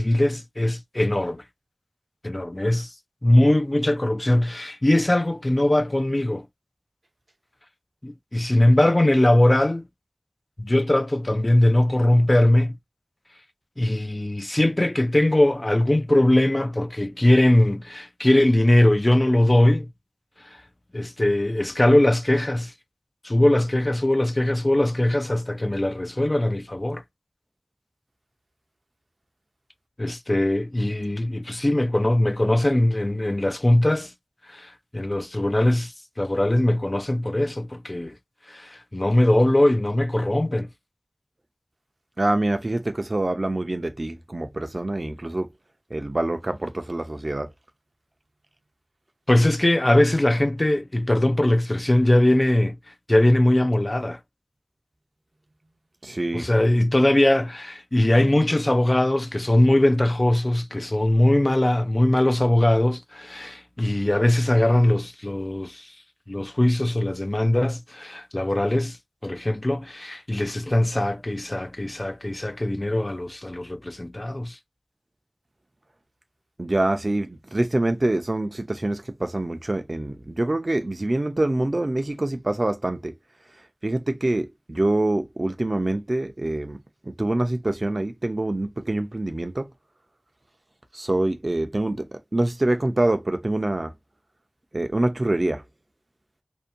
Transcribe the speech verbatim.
civiles es enorme, enorme, es muy, mucha corrupción. Y es algo que no va conmigo. Y, y sin embargo, en el laboral, yo trato también de no corromperme. Y siempre que tengo algún problema porque quieren, quieren dinero y yo no lo doy, este, escalo las quejas. Subo las quejas, subo las quejas, subo las quejas hasta que me las resuelvan a mi favor. Este, y, y pues sí, me, cono me conocen en, en las juntas, en los tribunales laborales me conocen por eso, porque no me doblo y no me corrompen. Ah, mira, fíjate que eso habla muy bien de ti como persona e incluso el valor que aportas a la sociedad. Pues es que a veces la gente, y perdón por la expresión, ya viene, ya viene muy amolada. O Sí, sea, y todavía, y hay muchos abogados que son muy ventajosos, que son muy mala, muy malos abogados, y a veces agarran los, los, los juicios o las demandas laborales, por ejemplo, y les están saque y saque y saque y saque dinero a los, a los representados. ya, sí, tristemente son situaciones que pasan mucho en, yo creo que si bien no en todo el mundo, en México sí pasa bastante. Fíjate que yo últimamente eh, tuve una situación ahí, tengo un pequeño emprendimiento, soy, eh, tengo, un- no sé si te había contado, pero tengo una, eh, una churrería.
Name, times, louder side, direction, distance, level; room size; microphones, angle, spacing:
voice 1, 0.0-1.4 2.2-2.9 3.2-6.4 8.0-9.9 10.6-12.7 13.8-19.9 20.9-22.7 23.2-27.0 30.0-34.1 34.5-35.9 36.2-38.2 38.5-40.7 49.3-52.8 53.1-54.2 56.3-65.9 66.3-69.0 69.2-74.6, left 1 dB, 45° left, 0.3 m, -21 dB
voice 2, 42.2-45.5 45.9-47.5 56.0-56.5 76.6-83.1 83.8-86.8 87.2-89.7 90.9-92.0 92.3-93.9 94.7-95.6, right 1 dB, 60° right, 0.5 m, -25 dB
2.7 x 2.2 x 2.5 m
wide cardioid pair, 40°, 0 cm